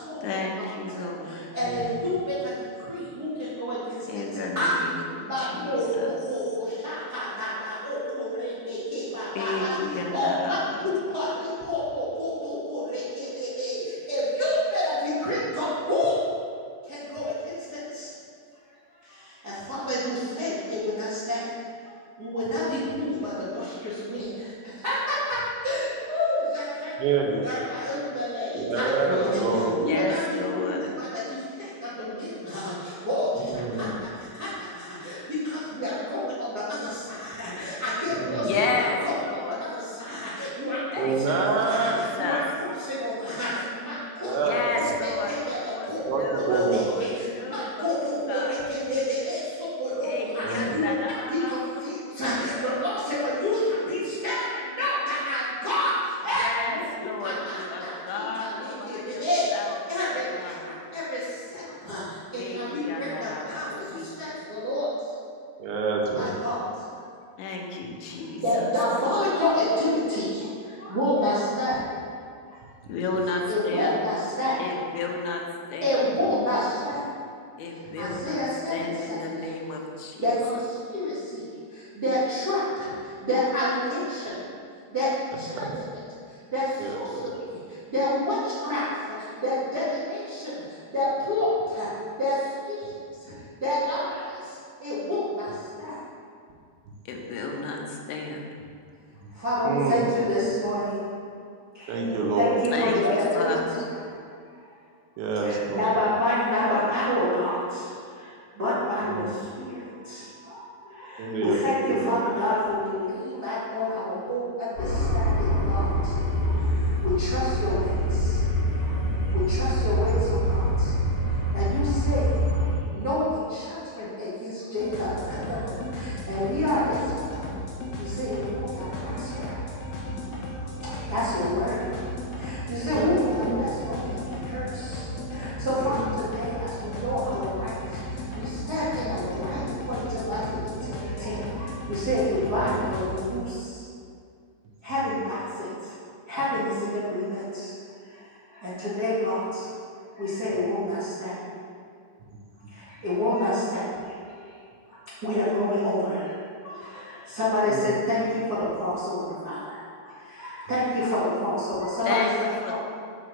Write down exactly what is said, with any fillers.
Thank you. And if you make a decree, you can go against it. In the Ah! name of Jesus. Bakorobo shakaraba okorebe kebababa. Oh, Ekiandarabasa. batuka likobokoto korekebebe. If you made a decree, God, who can go against it? And Father, you said it will not stand. We will not be moved by the boisterous wind. Ooh, Yes. Jakakurabandele, Yes, Itayobo. We Lord. will Yes, not be moved Lord. by the effect of the wind. Oh, Mm. Shakatakataka. Because we are going on the other side. I hear the Lord say, you are Yes. going on the other side. You are crossing over. You are Jesus. crossing over. Yes, Makoto Lord. rekebebe Cross over. kotokoreke. Makoto God. koreke bebebe sokoroba. You will not be Ekiandarabasa. confused. The Lord said, but you shall be still and know that I am God. Yes, Lord. You are God all by yourself, Every oh God. path, every step, uh, it shall be rendered powerful, Ekiandarabasi. says the Lord. Yes, My Lord. God, Thank you, that, that Jesus. Father, your activity will not stand. Will not It will stand. not stand. It will not It stand. will not stand. It I will say not that stand in the seven name of times. Their Jesus. conspiracy, their trap, their abomination, their enchantment, their Yes, Lord. sorcery, their witchcraft, their divination, their plot, their schemes, their lies, it will not stand. It will not stand. Father, we thank you Mm. this morning. Thank you, Thank Lord. you for Thank your you, Father. ability, Yes, not by Lord. might, not by power, God, but by your Mm. spirit. We Yes, thank you, Father Lord. God, for we lean not on our own understanding, God. We trust your ways. We trust your ways, oh God. And you say, no enchantment against Jacob. And we are Israel. You say it will not prosper. That's your word. You say, who will bless what can be cursed? So from today, as we know our right, we stand in our right point of life with integrity. We say we bind or loose. Heaven backs it. Heaven is in agreement. And today, God, we say it will not stand. It will not stand. We are going over. Somebody said, Mm. thank you for the crossover, Father. Thank you for the crossover. Somebody Thank said, you for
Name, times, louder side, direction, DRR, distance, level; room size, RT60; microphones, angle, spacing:
voice 1, 0.2-1.5 4.1-5.0 5.4-6.2 9.4-10.9 29.1-30.9 38.4-39.0 39.2-39.6 40.9-41.5 41.7-42.4 44.4-48.6 50.0-52.0 56.4-59.2 59.5-60.8 62.3-64.1 67.4-68.7 72.9-74.0 74.6-75.4 75.7-76.1 77.6-78.4 78.7-80.4 97.1-98.4 102.7-103.9 162.1-162.3 162.6-162.8, left 3 dB, 85° left, 1 dB, 3.3 m, -32 dB
voice 2, 1.5-2.2 2.9-3.3 3.6-3.8 4.5-4.7 5.3-9.5 10.1-10.6 10.8-11.3 11.7-13.8 14.1-16.1 16.9-17.3 18.0-18.1 19.4-21.4 22.2-24.3 24.8-25.4 25.6-26.9 27.3-29.4 29.7-31.2 32.0-33.3 33.8-33.9 35.0-35.2 35.4-38.4 38.7-39.1 39.7-40.8 41.4-44.4 44.8-46.0 46.3-49.4 49.8-50.1 50.3-50.9 51.3-55.9 56.2-59.4 59.9-60.3 60.6-61.2 61.5-62.0 62.3-63.8 64.2-64.9 66.1-66.6 68.4-70.3 70.9-71.7 73.5-74.5 75.8-77.0 78.0-78.7 79.1-79.2 80.2-80.5 80.9-81.4 82.0-82.8 83.2-84.2 84.9-85.1 85.5-85.6 86.5-86.6 86.9-87.3 87.9-88.4 88.6-88.9 89.4-89.8 90.1-90.5 90.9-91.5 91.7-91.9 92.2-92.3 92.7-92.8 93.6-94.2 94.8-95.5 95.8-95.9 99.4-101.0 102.3-103.8 105.4-107.6 108.6-109.2 109.6-109.8 110.1-110.2 111.4-114.7 115.1-115.9 117.0-118.0 119.5-120.6 121.5-122.2 122.9-125.6 126.0-127.3 128.0-129.5 131.1-131.8 132.4-134.1 134.5-134.6 135.6-136.0 136.3-137.7 138.3-139.6 139.9-140.4 141.0-143.4 144.8-145.4 146.3-147.6 148.6-149.4 150.2-151.3 153.0-153.8 155.2-156.1 157.3-158.2 158.5-159.2 159.4-159.7 160.4-162.8, left 1 dB, 55° right, -11 dB, 1.0 m, -28 dB
voice 3, 27.0-27.3 28.5-29.7 33.3-33.9 38.2-38.5 41.0-42.0 44.2-44.6 46.1-46.9 50.4-50.7 65.6-66.4 85.5-85.7 86.8-87.3 99.2-99.3 99.6-100.1 101.9-102.6 105.2-105.9 109.0-109.3 111.2-112.2 132.9-133.6 135.7-136.0 142.6-142.8 157.7-157.8, right 4 dB, 80° right, 0 dB, 3.3 m, -27 dB
sound 1, 114.7-122.7, equal, 35° left, 3.1 m, -25 dB
sound 2, 124.8-143.3, equal, 65° left, 2.9 m, -34 dB
7.6 x 6.0 x 6.5 m, 2.3 s
omnidirectional pair, 5.2 m